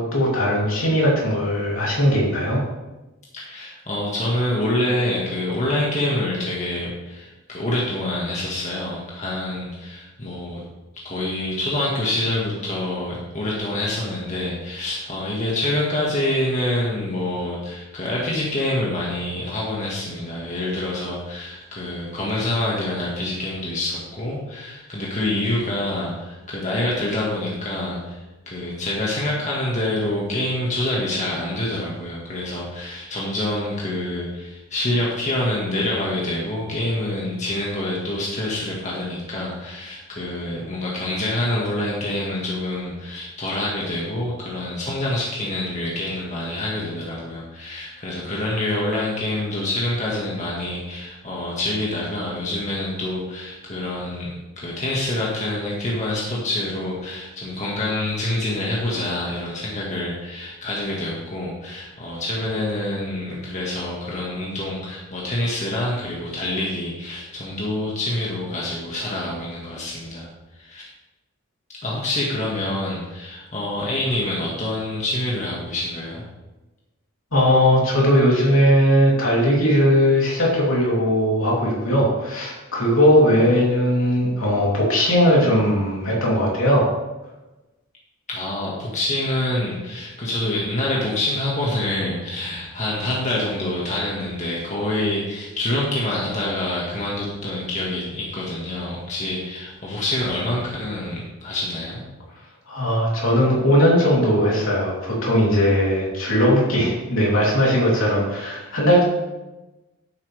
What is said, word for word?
또 다른 취미 같은 걸 하시는 게 있나요? 어, 저는 원래 그 온라인 게임을 되게 그 오랫동안 했었어요. 한, 뭐, 거의 초등학교 시절부터 오랫동안 했었는데, 어, 이게 최근까지는 뭐, 그 알피지 게임을 많이 하곤 했습니다. 예를 들어서, 그 검은 사막이라는 알피지 게임도 있었고, 근데 그 이유가 그 나이가 들다 보니까 그 제가 생각하는 대로 게임 조작이 잘 안 되더라고요. 그래서 점점 그 실력 티어는 내려가게 되고 게임은 지는 거에 또 스트레스를 받으니까 그 뭔가 경쟁하는 온라인 게임은 조금 덜 하게 되고 그런 성장시키는 류의 게임을 많이 하게 되더라고요. 그래서 그런 류의 온라인 게임도 최근까지는 많이 어, 즐기다가 요즘에는 또 그런 그 테니스 같은 액티브한 스포츠로 좀 건강 증진을 해보자 이런 생각을 가지게 되었고 어, 최근에는 그래서 그런 운동, 뭐 테니스랑 그리고 달리기 정도 취미로 가지고 살아가고 있는 것 같습니다. 아, 혹시 그러면 어, A님은 어떤 취미를 하고 계신가요? 어, 저도 요즘에 달리기를 시작해 보려고 하고 있고요. 그거 외에는, 어, 복싱을 좀 했던 것 같아요. 아, 복싱은 그 저도 옛날에 복싱 학원을 한 한 달 정도 다녔는데 거의 줄넘기만 하다가 그만뒀던 기억이 있거든요. 혹시 어, 복싱을 얼만큼 하셨나요? 아, 저는 오 년 정도 했어요. 보통 이제 줄넘기, 네, 말씀하신 것처럼 한 달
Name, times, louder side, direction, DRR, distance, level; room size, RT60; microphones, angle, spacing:
voice 1, 0.0-2.6 77.3-86.9 102.7-109.0, equal, 70° left, -4 dB, 3.2 m, -18 dB
voice 2, 3.3-10.6 11.0-28.2 28.4-70.3 70.5-70.9 71.8-76.2 88.3-102.0, left 1 dB, 35° left, -4 dB, 1.7 m, -26 dB
10.5 x 8.5 x 3.4 m, 1.1 s
head